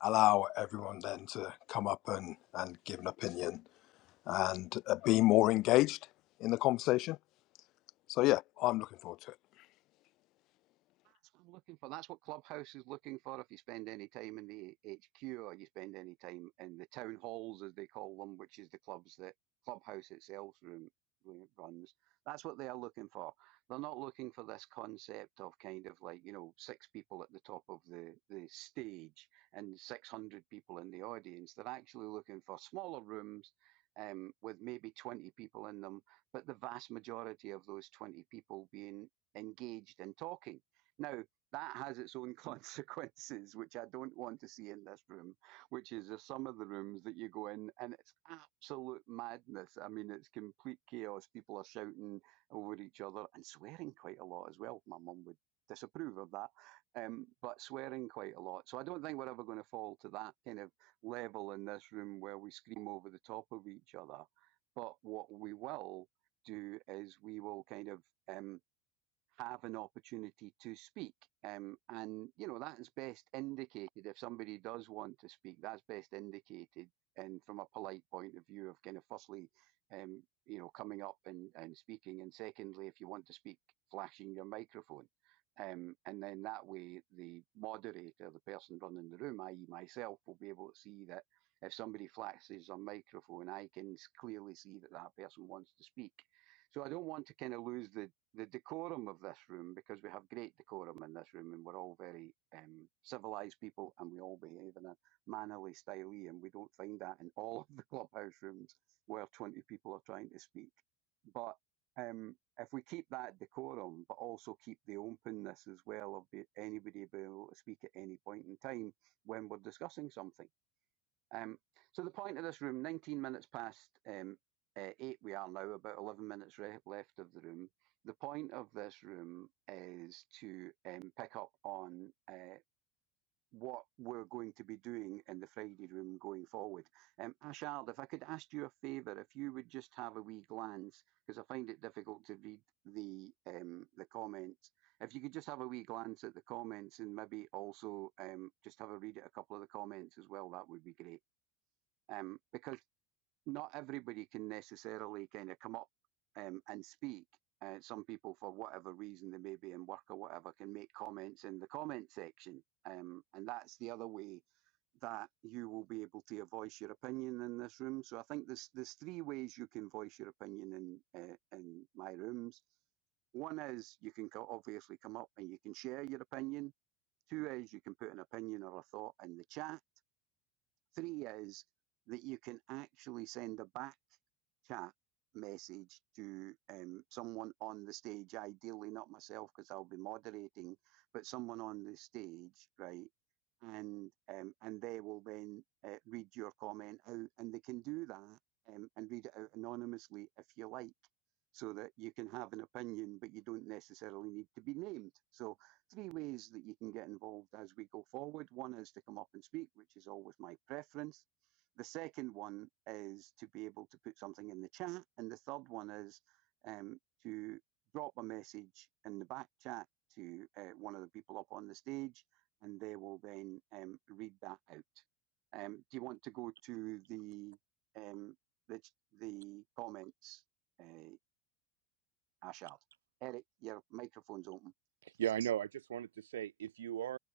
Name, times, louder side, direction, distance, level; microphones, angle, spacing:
voice 1, 0.0-3.6 4.3-6.0 6.4-7.2 8.1-9.3, left 18 dB, 55° left, 1.0 m, -31 dB
voice 2, 11.1-19.3 19.7-20.9 21.2-21.9 22.3-39.1 39.3-40.6 41.0-41.3 41.5-48.0 48.2-55.4 55.7-64.5 64.8-66.1 66.4-68.0 68.3-68.6 69.4-71.1 71.4-76.9 77.2-83.6 83.9-91.2 91.6-105.0 105.3-108.7 109.1-110.7 111.2-111.6 112.0-118.9 119.3-120.5 121.3-124.4 124.8-127.7 128.0-132.6 133.5-141.0 141.3-144.6 145.0-151.2 152.1-152.8 153.5-155.9 156.3-157.2 157.6-164.4 165.0-172.6 173.3-176.7 177.3-179.8 180.9-181.6 182.1-183.9 184.6-184.9 185.3-193.1 193.6-198.4 198.7-200.3 200.6-200.9 201.5-211.2 211.8-216.2 216.6-217.0 217.2-217.6 217.9-219.9 220.2-222.1 222.6-224.8 225.5-227.6 227.9-228.4 228.7-228.8 229.1-230.4 230.8-231.2 232.4-232.8 233.2-234.7, right 22 dB, 60° right, 5.3 m, -46 dB
voice 3, 235.0-237.2, right 11 dB, 85° right, 0.8 m, -37 dB
hypercardioid pair, 85°, 0 cm